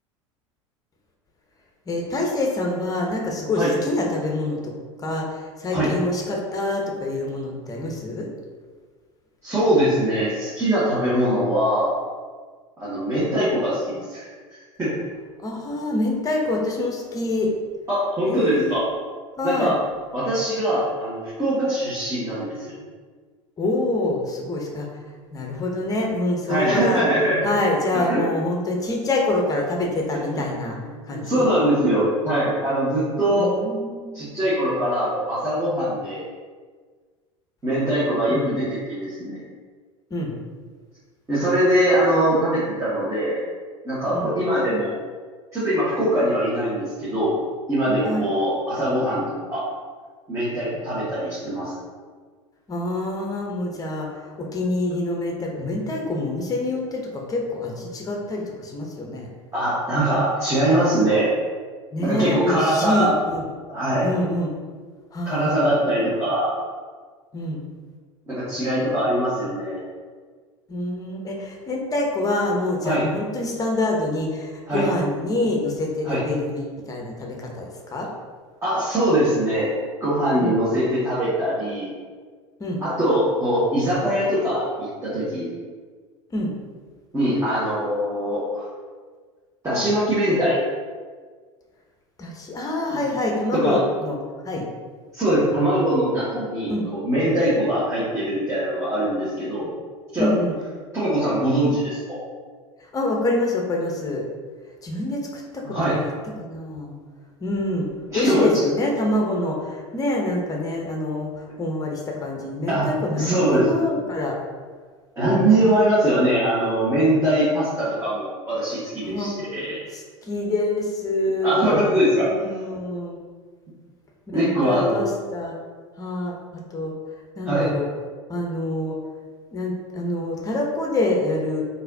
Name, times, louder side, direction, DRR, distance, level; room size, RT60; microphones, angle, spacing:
voice 1, 1.9-4.7 5.0-8.3 15.4-17.5 18.3-18.8 19.4-19.7 23.6-24.9 25.3-27.0 27.4-30.8 31.1-31.5 33.3-34.3 38.3-38.4 40.1-40.3 44.1-44.3 48.1-48.2 52.7-59.3 61.9-63.5 64.0-64.5 65.1-65.6 67.3-67.6 70.7-78.1 80.4-80.5 82.6-82.8 86.3-86.5 92.2-94.2 94.4-94.6 96.7-96.8 100.2-100.5 102.8-104.2 104.8-106.1 106.5-106.9 107.4-114.4 115.7-115.9 119.0-119.4 119.9-121.8 122.2-123.2 124.3-125.6 126.0-126.9 127.4-127.9 128.3-129.0 129.5-131.6, left 2 dB, 20° left, 0 dB, 0.8 m, -26 dB
voice 2, 9.4-11.9 12.8-15.0 17.9-18.8 19.4-19.8 20.1-22.8 26.5-27.4 28.1-28.2 30.3-30.4 30.8-33.5 34.1-36.2 37.6-39.4 41.3-43.4 43.8-44.9 45.5-47.3 47.7-49.6 50.3-51.7 59.5-61.3 62.0-63.1 63.7-64.1 65.2-66.5 68.3-69.8 72.8-73.1 74.7-74.9 76.0-76.2 78.6-79.7 80.0-81.9 82.8-85.5 87.1-88.7 89.6-90.6 92.9-93.0 93.5-93.8 95.1-99.7 100.1-100.3 100.9-102.2 105.6-106.0 108.1-108.5 112.7-112.9 113.2-113.7 115.2-119.8 121.4-122.2 124.3-124.9 127.4-127.7, right 1 dB, 20° right, -11 dB, 1.4 m, -22 dB
3.9 x 2.7 x 2.7 m, 1.5 s
figure-of-eight pair, 75°, 16 cm